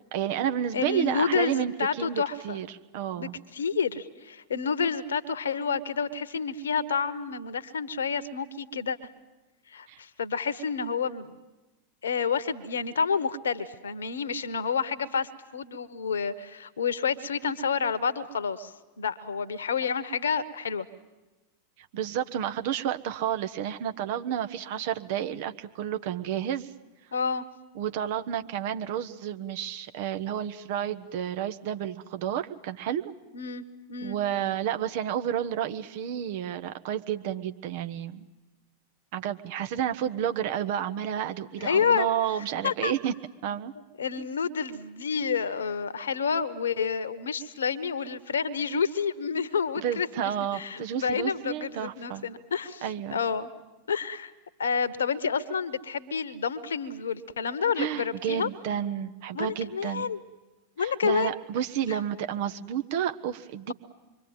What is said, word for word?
يعني أنا بالنسبة لي لأ، أحلى لي الnoodles من بتاعته بكين تحفة بكتير. آه. بكتير. الnoodles بتاعته حلوة كده، وتحسي إن فيها طعم مدخن شوية smoky كده، فباحس إن هو م آآ واخد يعني طعمه مختلف، فاهماني؟ مش إن هو حاجة fast food و وشوية sweet and sour على بعض وخلاص، لأ هو بيحاول يعمل حاجة حلوة. بالضبط، ما أخدوش وقت خالص، يعني إحنا طلبنا ما فيش عشر دقايق الأكل كله كان جاهز، آه. وطلبنا كمان رز مش آآ اللي هو الfried rice ده بالخضار، كان حلو. إمم، إمم. ولأ بس يعني overall رأيي فيه لأ كويس جدًا، جدًا يعني عجبني، حسيت إن أنا food blogger أوي بقى، عمّالة بقى أدوق إيه ده أيوه. الله ومش عارف إيه فاهمة؟ الnoodles دي آآ حلوة و ومش slimy، والفراخ دي juicy وcrispy. بالضبط، juicy بقينا lucy bloggers ذات تحفة. نفسنا. أيوه. آه. آآ طب أنتِ أصلًا بتحبي الdumplings والكلام ده والّا جربتيها؟ جدًا، باحبها وأنا جدًا. كمان، وأنا لا، كمان. لأ، بُصّي لمّا تبقى مضبوطة أوف ادّيني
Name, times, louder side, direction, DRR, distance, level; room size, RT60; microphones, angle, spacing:
voice 1, 0.1-2.7 2.9-3.3 9.9-10.0 21.9-26.7 27.7-33.1 34.0-38.3 39.1-43.1 43.4-43.7 44.2-44.3 49.8-52.3 52.8-53.2 57.8-60.1 60.8-63.7, right 10 dB, 50° right, 9 dB, 1.3 m, -31 dB
voice 2, 0.7-2.6 3.2-9.0 9.7-11.4 12.0-20.9 27.1-27.4 33.3-33.6 33.9-34.2 41.6-42.1 42.6-42.9 44.0-50.1 50.5-53.5 53.9-54.3 54.6-58.5 59.3-60.2 60.8-61.3 61.9-62.0, left 6 dB, 65° left, 15 dB, 1.3 m, -29 dB
26.5 x 23.5 x 9.1 m, 1.1 s
figure-of-eight pair, 90°, 0 cm